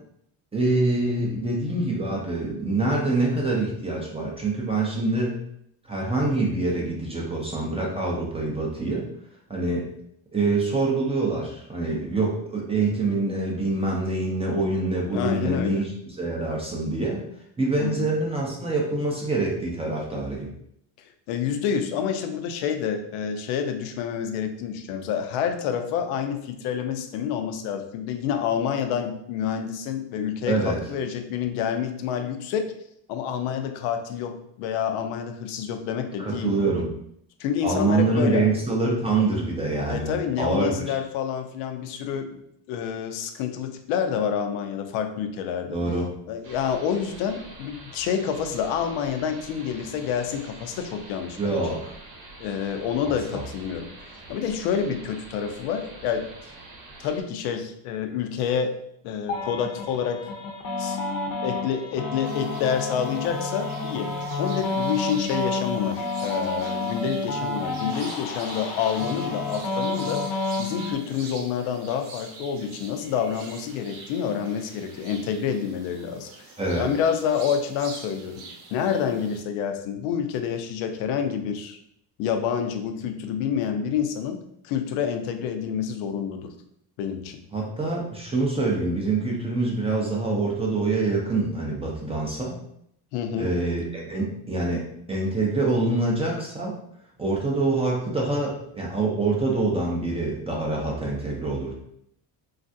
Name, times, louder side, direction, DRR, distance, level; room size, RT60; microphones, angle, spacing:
voice 1, 0.5-5.4 5.9-9.1 9.5-9.9 10.3-15.8 16.2-17.2 17.6-20.5 30.5-30.8 36.2-36.9 37.6-41.0 45.7-46.1 51.4-51.8 53.0-53.4 76.6-76.9 87.5-92.5 93.4-96.8 97.2-101.8, right 2 dB, 15° right, -2 dB, 0.4 m, -25 dB
voice 2, 15.1-15.8 17.8-18.1 21.3-32.7 33.1-36.5 37.4-38.5 39.9-42.4 42.7-45.8 46.3-51.6 52.4-53.9 54.3-56.2 57.0-58.7 59.0-60.2 60.8-61.0 61.4-64.1 64.4-70.3 70.6-76.3 76.8-78.5 78.7-81.8 82.2-86.5 87.0-87.4 93.1-93.5, left 7 dB, 80° left, 7 dB, 0.6 m, -28 dB
sound 1, 46.4-57.2, right 2 dB, 40° right, 0.8 m, -45 dB
sound 2, 59.3-70.9, left 3 dB, 45° left, 0.6 m, -30 dB
sound 3, 62.2-79.4, right 3 dB, 75° right, 0.8 m, -44 dB
3.2 x 2.4 x 2.5 m, 0.72 s
cardioid pair, 115°, 49 cm